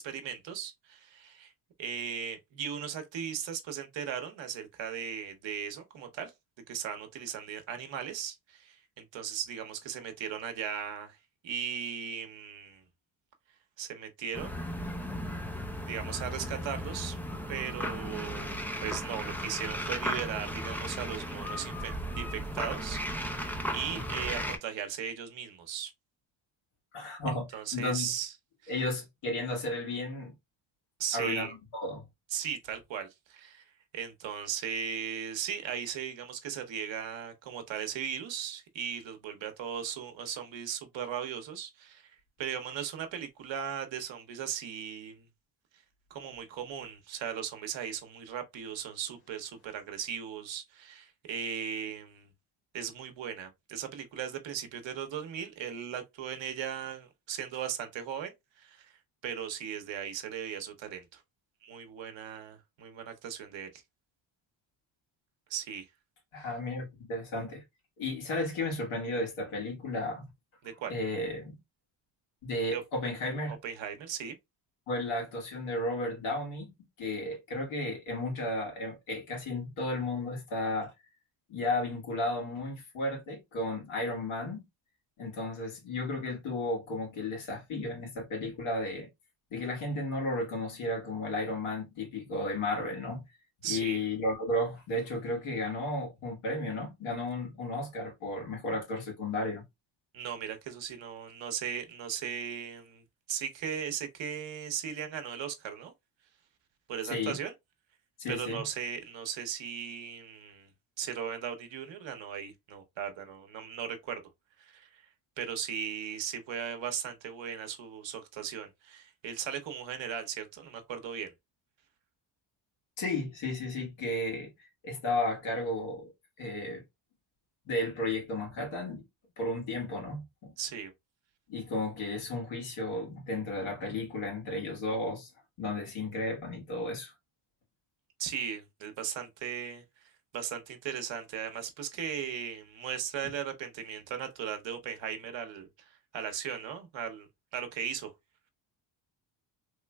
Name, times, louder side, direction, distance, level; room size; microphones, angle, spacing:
voice 1, 0.0-1.5 1.8-6.3 6.7-11.2 11.4-12.8 13.8-14.6 15.9-17.2 17.5-23.4 23.7-25.9 27.5-28.3 28.6-28.7 31.0-31.5 32.3-33.6 33.9-42.1 42.4-45.3 46.1-52.3 52.7-58.9 59.2-61.2 61.6-63.8 65.5-65.9 66.4-66.5 70.6-71.0 72.7-72.8 73.5-74.4 93.6-94.0 100.1-105.9 106.9-107.5 108.3-110.7 111.0-114.2 114.6-115.0 115.4-121.3 130.6-130.9 138.2-139.8 140.3-148.1, right 8 dB, 65° right, 0.9 m, -37 dB
sound 1, 14.3-24.6, equal, 5° left, 0.4 m, -36 dB
voice 2, 26.9-28.1 28.7-30.3 31.1-31.5 31.7-32.0 66.3-67.6 68.0-70.2 70.9-71.6 72.4-73.6 74.9-76.7 77.0-80.9 81.5-84.6 85.2-89.1 89.5-93.2 93.6-99.6 107.1-107.4 108.2-108.6 123.0-124.5 124.8-126.1 126.4-126.8 127.6-129.0 129.4-130.5 131.5-135.3 135.6-137.1, left 1 dB, 75° left, 1.6 m, -33 dB
3.2 x 3.0 x 2.2 m
cardioid pair, 85°, 49 cm